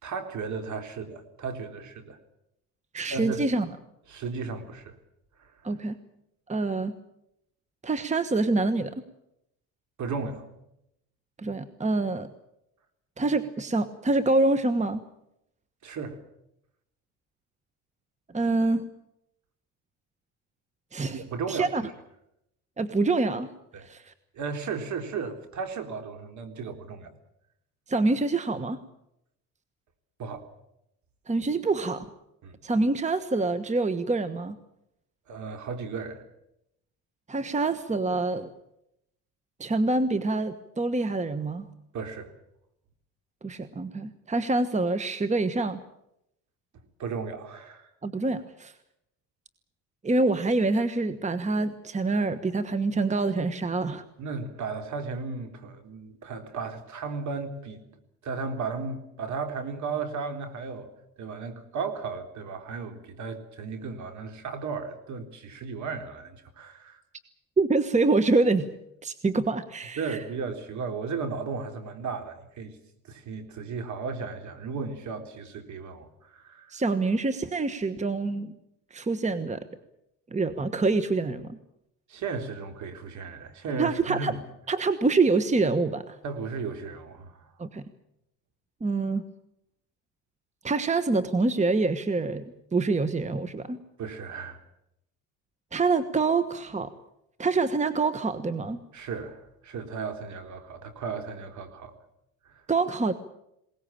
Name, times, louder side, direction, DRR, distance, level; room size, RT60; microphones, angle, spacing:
voice 1, 0.0-2.2 3.1-3.6 4.1-4.9 5.4-5.5 10.0-10.4 15.8-16.2 21.1-21.7 23.7-23.9 24.3-27.1 30.2-30.5 32.4-32.6 35.3-36.2 41.9-42.3 47.0-47.9 54.2-57.8 58.2-60.9 61.2-67.0 70.0-72.8 73.1-76.7 82.1-84.4 86.2-87.5 94.0-94.6 98.9-101.9 102.5-102.6, right 5 dB, 55° right, 7 dB, 3.8 m, -35 dB
voice 2, 2.9-3.7 5.6-5.9 6.5-6.9 7.8-8.9 11.4-12.3 13.2-15.0 18.3-18.8 20.9-21.2 21.5-21.8 22.8-23.5 23.8-24.1 27.9-28.8 31.3-32.0 32.6-34.6 37.3-38.5 39.6-41.7 43.4-45.8 48.0-48.7 50.0-54.0 67.6-68.7 69.0-70.2 76.7-78.5 78.9-79.7 80.3-81.6 83.8-84.3 84.7-86.2 87.6-87.8 88.8-89.2 90.6-92.4 92.7-93.8 95.7-96.9 97.4-98.8 102.7-103.1, right 3 dB, 20° right, 11 dB, 1.3 m, -26 dB
20.5 x 18.5 x 8.9 m, 0.81 s
supercardioid pair, 90°, 35 cm